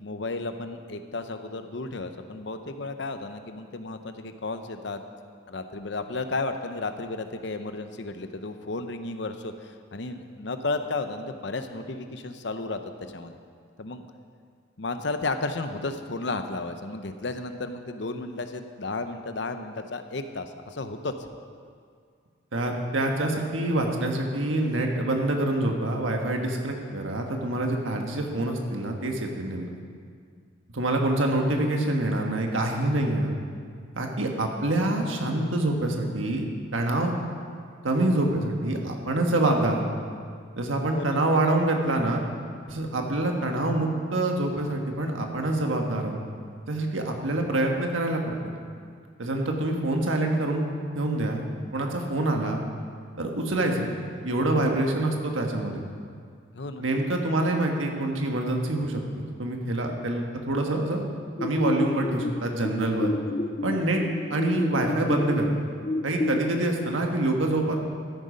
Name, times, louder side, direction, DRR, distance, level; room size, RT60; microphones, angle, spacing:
voice 1, 0.0-5.0 5.5-13.4 13.8-14.0 14.8-21.3 40.9-41.2 56.5-56.8, left 3 dB, 65° left, 8 dB, 0.8 m, -33 dB
voice 2, 22.5-29.7 30.7-33.3 33.9-36.5 36.7-37.1 37.8-39.9 40.6-42.2 42.7-46.2 46.7-48.5 49.2-50.7 50.9-51.5 51.7-52.6 53.2-53.9 54.2-55.8 56.8-59.0 59.4-61.1 61.4-63.1 63.6-64.0 64.3-65.5 66.0-67.8, right 1 dB, 85° right, 2 dB, 1.5 m, -26 dB
sound 1, 61.4-66.4, left 2 dB, 35° left, 0.4 m, -30 dB
13.5 x 9.5 x 5.2 m, 2.1 s
head